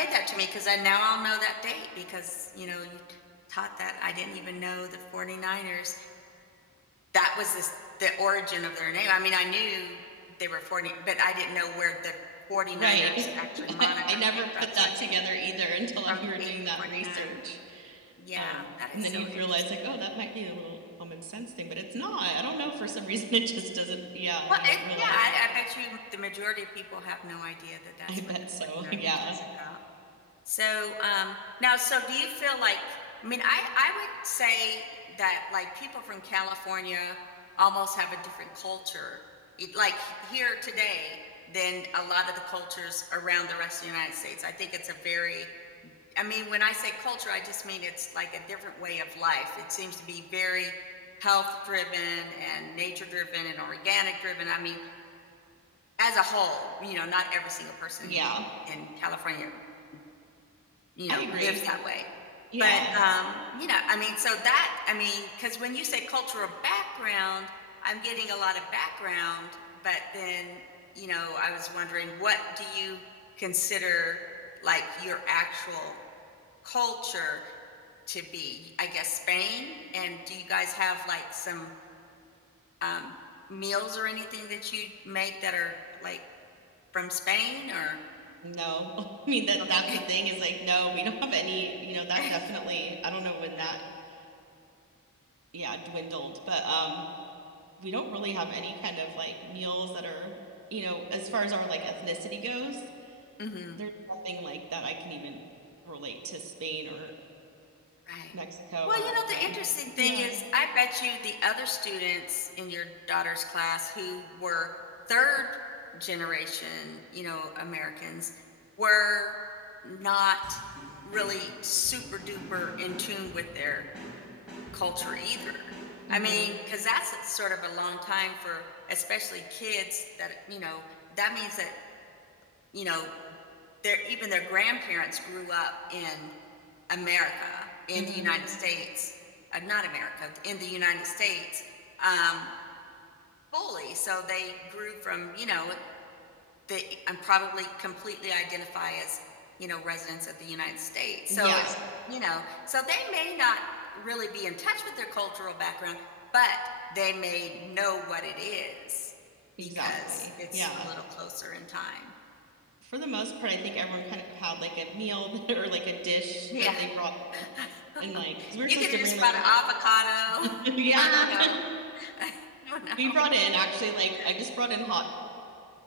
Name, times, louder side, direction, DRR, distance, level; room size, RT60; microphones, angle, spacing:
voice 1, 0.0-3.2 3.5-6.1 7.1-7.7 8.0-10.0 10.4-12.2 12.5-14.0 14.3-15.1 16.1-16.5 16.8-17.3 18.2-19.4 24.5-28.1 28.7-29.1 29.6-29.8 30.5-33.0 33.2-37.2 37.6-39.2 39.6-41.2 41.5-45.5 45.8-50.7 51.2-54.8 56.0-58.2 58.7-59.6 61.0-62.1 62.6-67.5 67.8-69.5 69.8-70.6 70.9-73.0 73.4-74.2 74.6-76.0 76.6-77.5 78.1-81.7 82.8-83.1 83.5-86.2 86.9-88.0 89.9-90.0 92.2-92.4 93.6-93.7 103.4-103.8 108.1-108.4 108.9-114.7 115.1-115.5 115.9-118.3 118.8-119.3 119.8-120.6 121.0-123.9 124.7-125.6 126.1-130.8 131.2-131.7 132.7-133.1 133.8-136.3 136.9-139.1 139.5-141.6 142.0-142.5 143.5-145.8 146.7-149.2 149.6-151.6 152.1-153.7 153.9-156.0 156.3-158.9 159.6-160.1 160.4-162.1 166.5-166.9 167.3-168.0 168.4-170.5 171.0-171.6 172.0-173.1 174.2-174.3, left 7 dB, 45° left, 4 dB, 0.7 m, -30 dB
voice 2, 12.7-13.3 13.7-18.0 18.4-25.2 28.1-29.4 58.0-58.5 61.1-61.6 62.5-63.0 88.4-93.8 95.5-97.0 97.8-100.4 100.7-102.8 103.8-105.4 105.8-107.1 108.3-109.5 110.0-110.4 126.1-126.5 137.9-138.3 151.3-151.7 159.6-160.9 162.8-169.3 170.6-171.5 173.0-175.0, right 3 dB, 75° right, 5 dB, 1.3 m, -31 dB
sound 1, 120.4-126.2, equal, 5° right, 4.7 m, -45 dB
20.0 x 8.6 x 8.5 m, 2.6 s
head